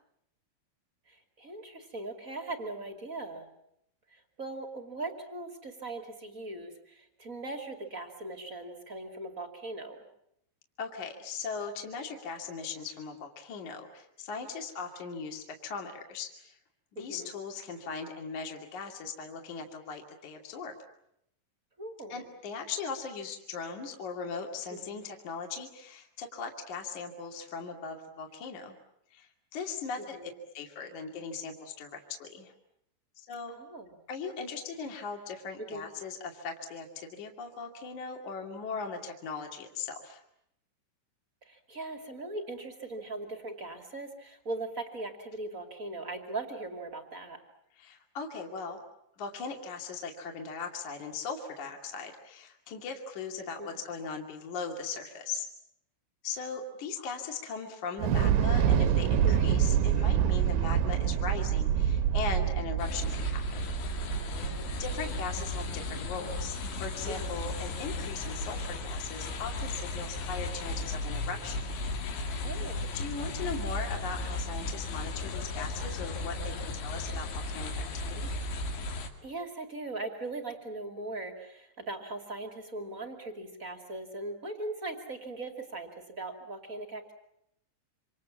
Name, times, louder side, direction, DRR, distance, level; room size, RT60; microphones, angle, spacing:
voice 1, 1.1-3.5 4.1-10.0 16.9-17.3 21.8-22.3 24.7-25.0 30.1-30.3 33.5-34.0 35.6-35.9 41.4-47.4 53.6-53.7 58.1-58.3 59.2-59.4 64.2-64.8 67.1-67.4 72.4-72.9 79.2-87.1, right 2 dB, 30° right, 5 dB, 1.7 m, -40 dB
voice 2, 10.8-16.6 16.9-20.8 22.1-28.8 29.1-32.5 33.2-33.5 34.1-40.2 47.8-48.8 49.2-55.5 56.2-63.7 64.3-71.7 72.9-78.3, left 5 dB, 45° left, 2 dB, 3.4 m, -39 dB
Thunder / Explosion, 58.0-66.2, right 9 dB, 75° right, 3.3 m, -27 dB
sound 1, 62.8-79.1, left 2 dB, 70° left, 4.7 m, -35 dB
27.5 x 26.5 x 7.4 m, 0.77 s
omnidirectional pair, 5.5 m